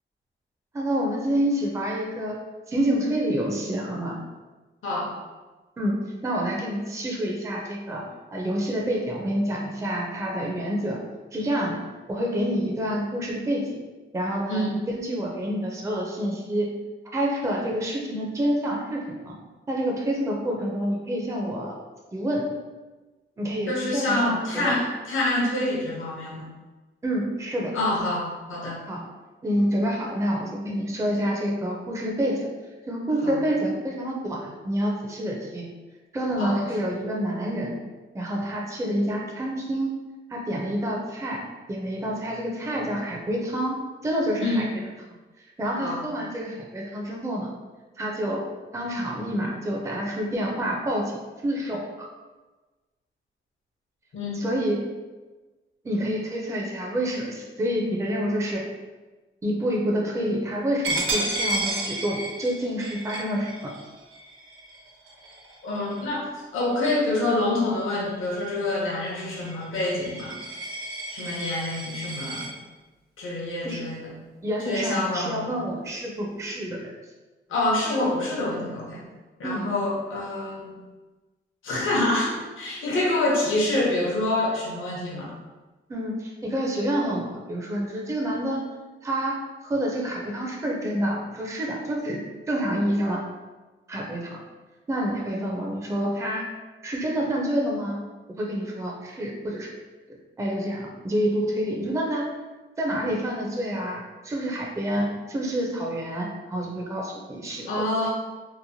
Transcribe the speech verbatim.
哈喽，我们今天一起玩儿一个情景推理游戏，好吗？嗯，那我来给你叙述一下这个呃游戏的背景，我给你讲一下它的原则是这样的，我会给你一段故事的背景，然后呢，你根据我给你的所有的信息猜测这个事情的真相是什么。在这个推测的过程中，你可以向我提问，你可以就是正向提问。像探探案推理这方面吗？嗯，是的。哦，好，好的，好，嗯，准备好了，那我就跟你说一下这个故事的背景。这个故事的好，背景非常的短，你要仔细的听。说的呢好，是有一个男人，然后他去了一家餐厅，他点了一道菜，点了一道菜，这个菜叫海龟汤，真的就是海嗯，龟的汤。然后他好，喝完这个海龟汤之后呢，他就当场立马就打出电话报警自首了。所嗯，以你可以推测一下为什么，所以你的任务就是一步一步的推理他为什么会有这样的举动，究竟是发生了什么？呃，那呃，我可以比如说笼统的问你，比如说这个男人是什么背景吗？什么年龄、什么职业就是之类的，这些原则上你是要相关吗？问我是或不是的问题。哦，是或不是的问题，OK。然嗯，后，嗯，你可以给我提示，比如说什么问题吗？嗯，你可以随便问我，比如说你说这个男的他喝的这个海龟汤是不是真的？我说是的，就是正常意义上的海龟汤。那你还可以问我，你说他是真的犯罪了吗？我会跟你说是或者是不是。哎，就这样，你就一步推理。你说那他在哪里犯的罪啊？是不是海边？是不是草原？然后我就会告诉你是或者不是。哦，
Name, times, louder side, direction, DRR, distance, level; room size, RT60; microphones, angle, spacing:
voice 1, 0.7-2.4 2.7-4.2 5.8-11.0 11.3-11.8 12.1-13.8 14.1-16.7 17.1-19.4 19.7-21.8 22.1-22.6 23.4-24.7 27.0-27.8 28.9-29.0 29.4-32.5 32.9-35.7 36.1-37.8 38.1-40.0 40.3-44.7 45.4-47.5 48.0-48.4 48.7-51.2 51.4-52.1 54.4-54.8 55.8-58.7 59.4-63.7 73.6-73.8 74.4-76.9 79.4-79.6 85.9-88.7 89.0-92.2 92.5-93.3 93.9-94.4 94.9-96.5 96.8-98.0 98.4-99.7 100.4-102.3 102.8-107.8, equal, 15° right, -1 dB, 0.4 m, -28 dB
voice 2, 4.8-5.1 14.5-14.8 23.7-26.4 27.7-28.8 33.2-33.4 36.4-36.6 44.4-44.6 45.8-46.0 54.1-54.5 65.6-70.4 71.1-72.5 73.2-74.1 74.7-75.5 77.5-79.0 79.4-80.8 81.6-85.3 107.7-108.1, left 2 dB, 80° left, -4 dB, 0.8 m, -26 dB
Coin (dropping), 60.8-66.2 66.7-67.0 67.4-72.5, right 2 dB, 80° right, 0.6 m, -32 dB
2.9 x 2.1 x 2.6 m, 1.2 s
wide cardioid pair, 110°, 21 cm